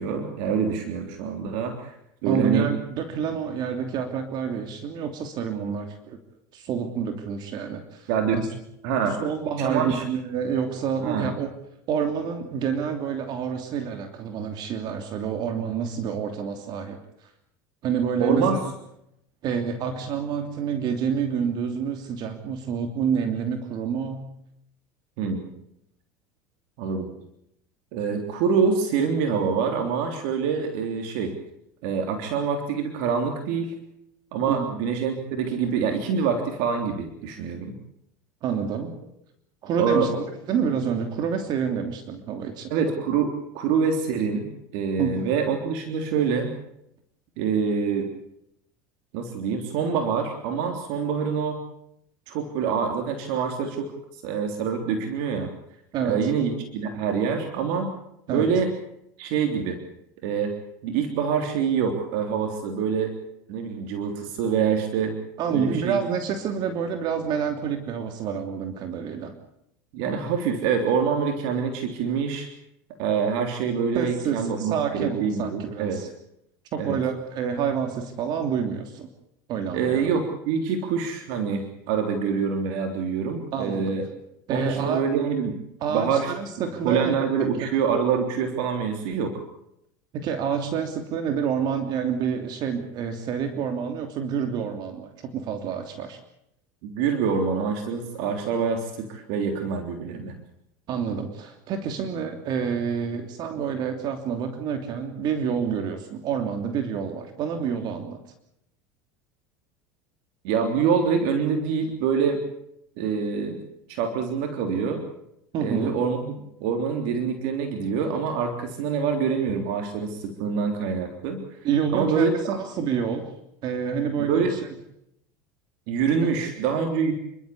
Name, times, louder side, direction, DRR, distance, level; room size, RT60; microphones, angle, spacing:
voice 1, 0.0-1.9 2.2-2.7 8.1-8.4 8.8-9.2 9.6-10.0 11.0-11.3 18.2-18.6 25.2-25.4 26.8-27.1 27.9-31.3 31.8-33.7 34.3-37.7 39.8-40.1 42.7-46.5 47.4-48.1 49.1-51.6 52.3-53.9 54.2-55.5 56.0-57.9 58.3-58.7 59.2-59.8 60.2-60.5 60.8-63.2 63.5-65.1 65.5-66.0 69.9-72.5 73.0-76.0 76.8-77.0 79.7-84.0 84.5-85.5 85.9-86.3 86.8-89.4 96.8-100.3 110.4-112.4 113.0-113.6 113.9-115.0 115.6-116.3 116.6-121.4 121.9-122.6 124.2-124.5 125.9-127.1, right 6 dB, 70° right, 4 dB, 3.4 m, -25 dB
voice 2, 2.2-6.2 6.5-8.5 9.2-11.5 11.9-17.3 17.8-18.7 19.4-24.3 34.5-34.7 38.4-38.9 39.6-42.7 45.0-45.3 55.9-56.3 58.3-58.5 65.4-69.3 73.9-76.1 76.7-79.1 79.5-80.1 83.5-83.9 84.5-85.0 85.8-87.1 87.6-87.7 90.1-96.2 100.9-108.2 115.5-115.9 121.6-123.3 123.6-124.5, right 7 dB, 50° right, 5 dB, 3.0 m, -28 dB
29.5 x 13.0 x 8.5 m, 0.78 s
supercardioid pair, 110°, 9 cm